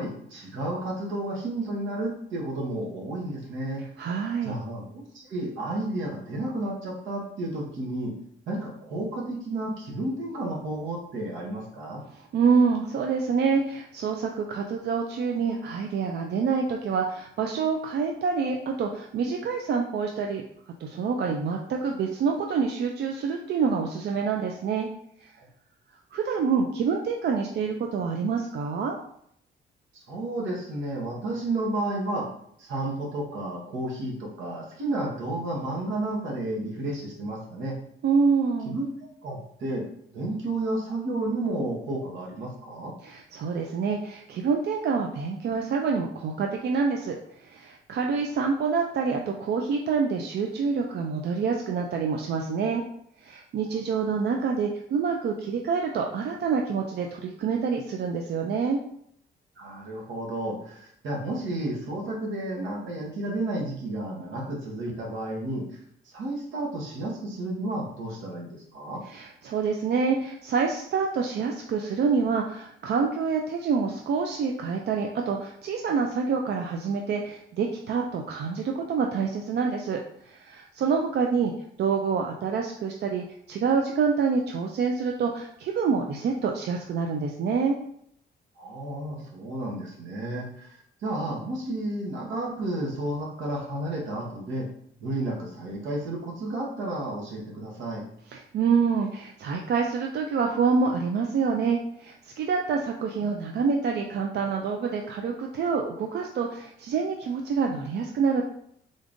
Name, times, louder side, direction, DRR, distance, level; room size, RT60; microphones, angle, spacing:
voice 1, 0.0-3.8 4.4-8.1 8.5-12.0 25.4-25.5 29.9-32.3 32.6-37.7 38.6-38.9 39.2-39.8 40.1-42.9 59.6-65.6 66.0-69.0 88.6-94.7 95.0-98.0, right 1 dB, 75° right, -2 dB, 1.2 m, -32 dB
voice 2, 4.0-4.6 12.1-20.4 20.8-24.9 25.2-25.3 26.1-29.0 38.0-38.7 43.0-52.8 53.2-58.8 69.1-81.5 81.8-87.8 98.3-108.4, right 5 dB, 60° right, 2 dB, 0.4 m, -27 dB
3.8 x 3.5 x 2.5 m, 0.70 s
cardioid pair, 90°, 20 cm